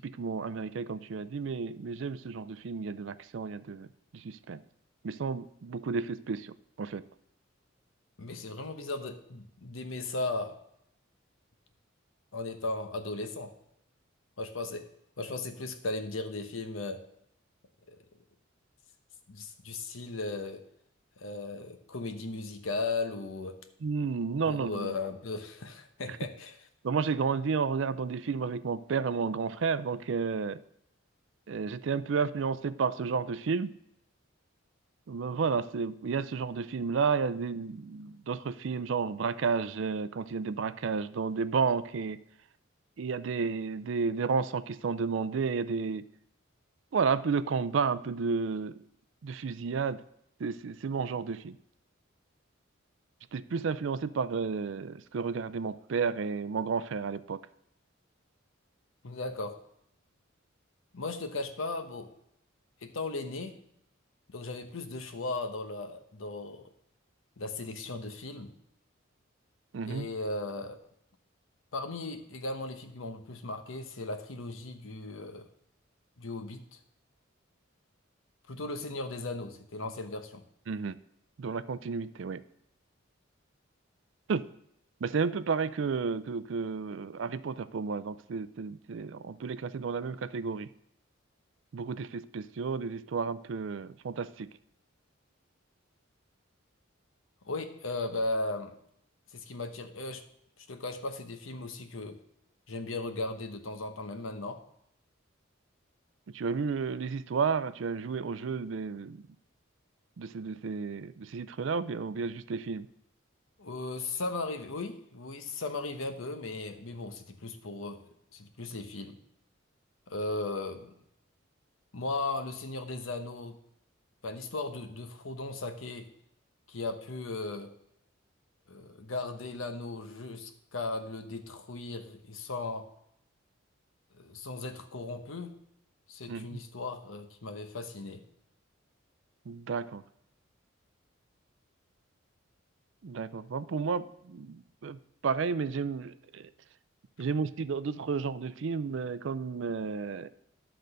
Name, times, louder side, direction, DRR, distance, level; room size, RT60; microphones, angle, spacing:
voice 1, 0.0-4.6 5.0-7.0 23.8-24.9 26.8-30.6 31.5-33.7 35.1-42.2 43.0-46.0 46.9-48.8 49.2-50.0 50.4-51.6 53.3-57.4 69.7-70.1 80.7-81.0 81.4-82.4 84.3-84.4 85.0-90.7 91.7-94.5 106.3-109.2 110.2-112.9 136.3-136.6 139.5-140.0 143.0-146.5 147.2-150.3, right 5 dB, 65° right, 15 dB, 0.4 m, -32 dB
voice 2, 8.2-10.6 12.3-13.5 14.4-14.8 15.2-17.0 17.9-18.0 19.3-20.6 21.2-23.6 24.4-26.6 59.0-59.6 60.9-62.1 62.8-63.6 64.3-66.7 67.4-68.5 69.9-70.8 71.7-75.5 76.2-76.8 78.5-80.4 97.4-98.8 99.3-100.2 100.6-102.2 102.7-104.6 113.6-118.0 118.3-119.2 120.1-121.0 121.9-123.6 124.2-126.1 126.7-127.7 128.7-132.9 134.1-135.6 136.1-138.2, left 2 dB, 80° left, 7 dB, 1.0 m, -37 dB
11.5 x 3.9 x 6.6 m, 0.75 s
head